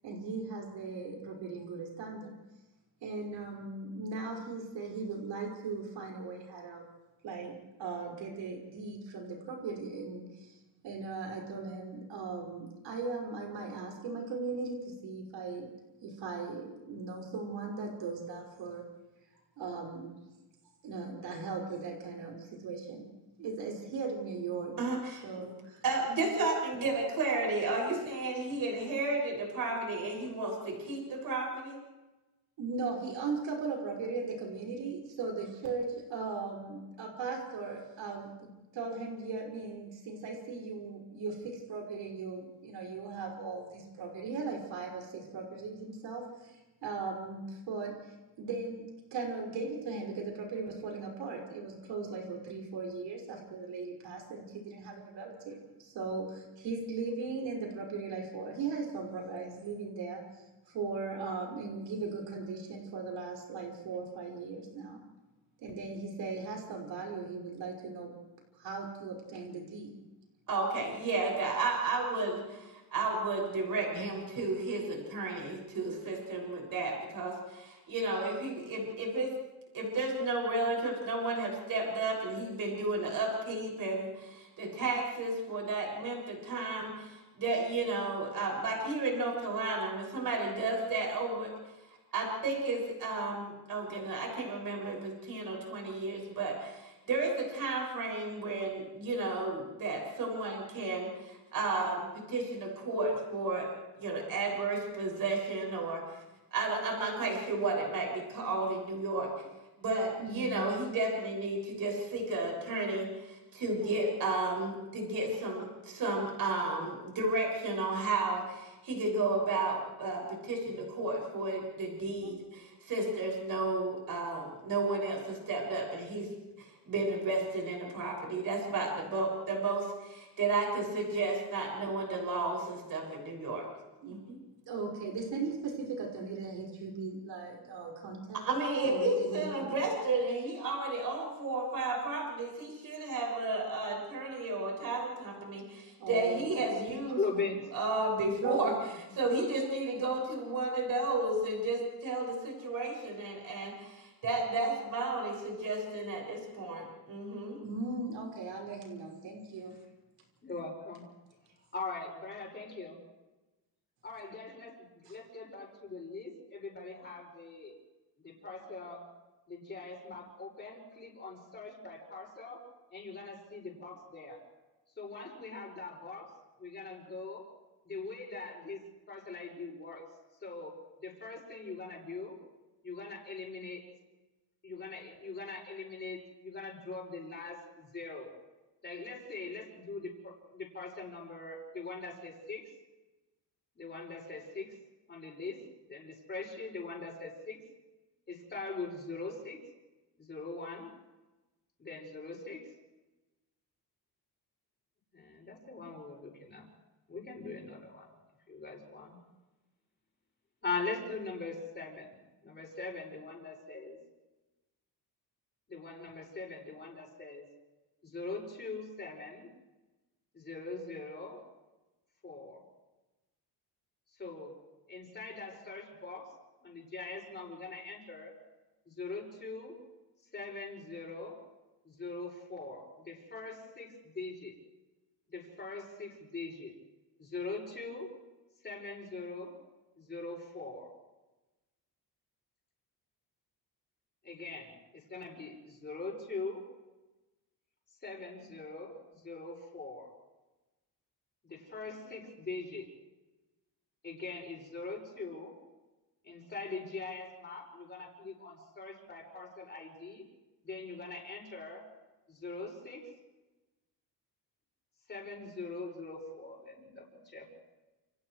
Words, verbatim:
and he has the propio standard. And um, now he said he would like to find a way how to like uh, get the deed from the property. And and uh, I told him um, I am I might ask in my community to see if I if I know someone that does that for um, you know, that help with that kind of situation. It's, it's here in New York. Uh, so. uh, just so I can get a clarity, are you saying he inherited the property and he wants to keep the property? No, he owns a couple of property in the community. So the church, um, a pastor, um, told him, "Yeah, I mean, since I see you, you fix property, you, you know, you have all this property." He had like five or six properties himself, um, but they kind of gave it to him because the property was falling apart. It was closed like for three, four years after the lady passed, and she didn't have any relative. So he's living in the property like for he has some property. He's living there for um, and give a good condition for the last like four or five years now. And then he said it has some value. He would like to know how to obtain the deed. Okay, yeah, I, I would I would direct him to his attorney to assist him with that, because you know if he if if it's if there's no relatives, no one has stepped up, and he's been doing the upkeep and the taxes for that length of time. That, you know, uh, like here in North Carolina, when somebody does that over, I think it's, um, oh goodness, I can't remember if it's ten or twenty years, but there is a time frame when, you know, that someone can uh, petition the court for, you know, adverse possession, or I don't, I'm not quite sure what it might be called in New York, but, you know, he definitely needs to just seek an attorney to get um to get some some um direction on how he could go about uh, petition the court for the deed, since there's no um no one else has stepped up and he's been invested in the property. That's about the bo- the most that I could suggest, not knowing the laws and stuff in New York. Mm-hmm. Okay, there's any specific attorney that he should be like uh, contact? I mean, if he's an investor and he already owns four or five properties, he should have an attorney or a title company that oh. he has used uh, before. So he just need to go to one of those and just tell the situation, and, and that that's my only suggestion at this point. Mm-hmm. Mm, okay, I'll let him know. Thank you. You're welcome. All right, Brenda, thank you. All right, guys, let's let's get back to the list. Everybody have the the parcel, the G I S map open. Click on search by parcel, and you're gonna see the box there. So once we have that box, we're gonna go the way that this parcel I D works. So the first thing you're gonna do, you're gonna eliminate, you're gonna you're gonna eliminate, you're gonna drop the last zero. Like let's say, let's do the the parcel number, the one that says six. The one that says six on the list, then the spreadsheet, the one that says six, it starts with zero six, zero one, then zero six. And that's the one we were looking at. We can do another one if you guys want. Uh, let's do number seven. Number seven, the one that says, the one number seven, the one that says zero two seven, zero zero four. So inside that search box on the G I S map, we're gonna enter zero two seven zero zero four, the first six digit, the first six digit, zero two seven zero zero four. Again, it's gonna be zero two seven zero zero four. The first six digit, again, is zero two. Inside the G I S map, you're gonna click on search by parcel I D. Then you're gonna enter zero six seven zero zero four. Let me double check.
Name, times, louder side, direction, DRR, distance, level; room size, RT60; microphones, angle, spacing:
voice 1, 0.0-2.3 3.0-6.8 7.2-10.6 10.8-15.7 16.0-18.9 19.6-20.1 20.8-23.0 23.4-24.8 25.2-25.8 32.6-46.5 46.8-65.0 65.6-68.2 68.6-69.9 110.2-110.7 134.0-134.1 134.7-138.4 138.8-139.8 146.0-146.5 148.4-148.7 157.6-159.8, right 4 dB, 90° right, 0 dB, 5.8 m, -38 dB
voice 2, 24.8-25.2 25.8-31.8 70.5-79.3 79.7-91.5 92.1-103.7 104.0-106.2 106.5-109.4 109.8-126.3 126.6-133.7 134.0-134.4 138.3-147.2 147.7-148.7 149.2-157.6, right 2 dB, 55° right, 0 dB, 6.7 m, -33 dB
voice 3, 147.2-147.7 160.4-161.0 161.7-163.0 164.0-167.8 168.2-169.0 169.5-172.6 172.9-174.4 175.0-177.4 177.8-178.8 179.1-180.0 180.4-182.4 182.8-183.8 184.6-188.3 188.8-192.7 193.7-194.8 195.1-197.6 198.3-199.6 200.2-200.9 201.8-202.7 205.1-206.7 207.1-208.1 208.5-209.2 210.6-212.1 212.4-214.0 215.7-217.5 218.0-219.5 220.3-221.4 222.2-222.6 224.2-224.5 224.9-226.3 226.6-228.3 228.9-229.7 230.3-231.4 231.8-234.5 235.3-236.7 237.2-238.1 238.6-239.6 239.9-240.9 244.2-246.6 248.0-250.1 251.4-252.9 254.0-255.5 256.2-260.2 260.6-261.9 262.3-263.1 265.1-267.5, left 3 dB, 25° left, -1 dB, 6.1 m, -42 dB
30.0 x 29.0 x 3.3 m, 1.1 s
cardioid pair, 155°, 42 cm